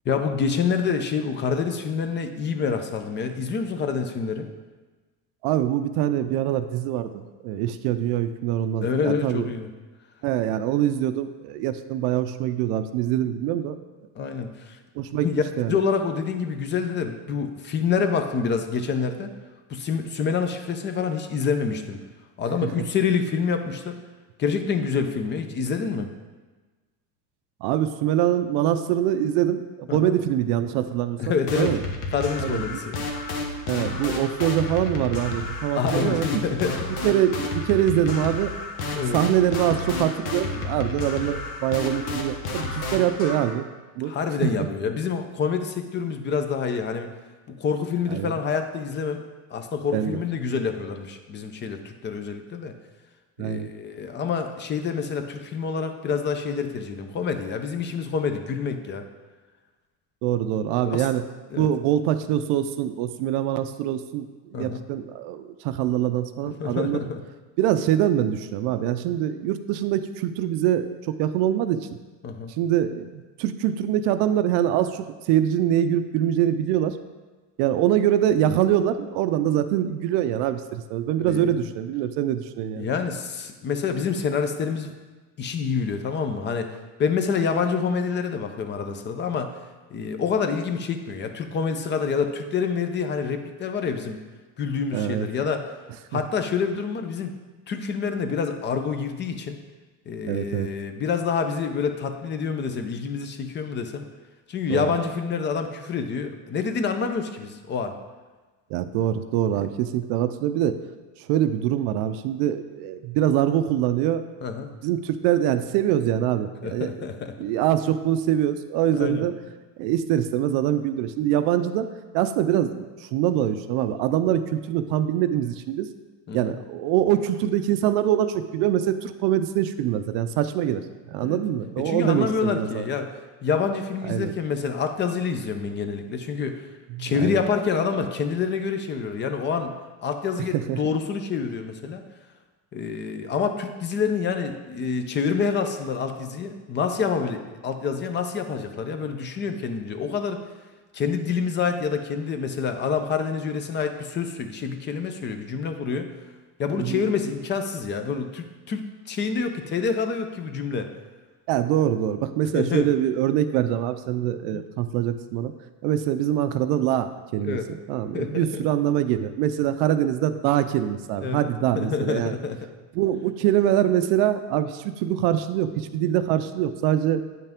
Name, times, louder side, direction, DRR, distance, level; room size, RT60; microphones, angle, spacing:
voice 1, 0.1-4.5 8.8-9.7 14.2-14.8 15.2-15.4 15.7-19.3 19.7-22.0 22.4-24.0 24.4-26.1 29.9-30.2 31.2-31.7 32.1-33.0 35.7-36.8 38.9-39.2 44.0-47.1 47.5-49.2 49.5-52.7 53.4-59.0 60.9-61.1 61.5-61.7 64.5-64.8 66.6-67.2 72.2-72.5 81.2-81.6 82.8-84.9 85.4-89.5 89.9-94.2 94.6-95.7 96.1-97.3 97.7-99.6 100.1-104.0 104.5-108.0 109.5-109.7 114.4-114.7 116.6-117.3 118.9-119.3 126.3-126.5 131.2-131.4 131.8-133.1 133.4-136.7 137.0-139.7 140.0-142.0 142.7-150.4 150.9-156.1 156.6-160.9 162.5-162.9 164.5-164.6 167.4-167.7 168.1-168.5 171.2-171.5 171.8-172.6, left 6 dB, 25° left, 7 dB, 0.5 m, -27 dB
voice 2, 5.4-9.5 10.2-13.8 15.0-15.3 15.6-15.8 22.8-22.9 27.6-31.8 32.4-32.8 33.7-36.3 37.0-38.5 39.1-43.6 44.0-44.1 48.1-48.3 49.9-50.2 53.4-53.7 60.2-61.2 61.6-67.0 67.6-71.8 72.6-77.0 77.6-82.9 94.9-95.3 96.1-96.2 100.3-100.7 104.7-104.9 108.7-110.8 111.2-114.2 114.8-116.9 117.4-119.3 119.8-121.9 122.1-125.9 126.3-130.8 131.1-132.8 134.0-134.3 136.9-137.4 140.5-140.8 156.8-157.0 161.5-165.5 165.8-172.4 172.9-177.2, right 11 dB, 65° right, 10 dB, 0.6 m, -24 dB
sound 1, 31.5-43.5, left 2 dB, 75° left, 1.3 m, -31 dB
9.3 x 5.6 x 3.6 m, 1.3 s
cardioid pair, 145°, 45 cm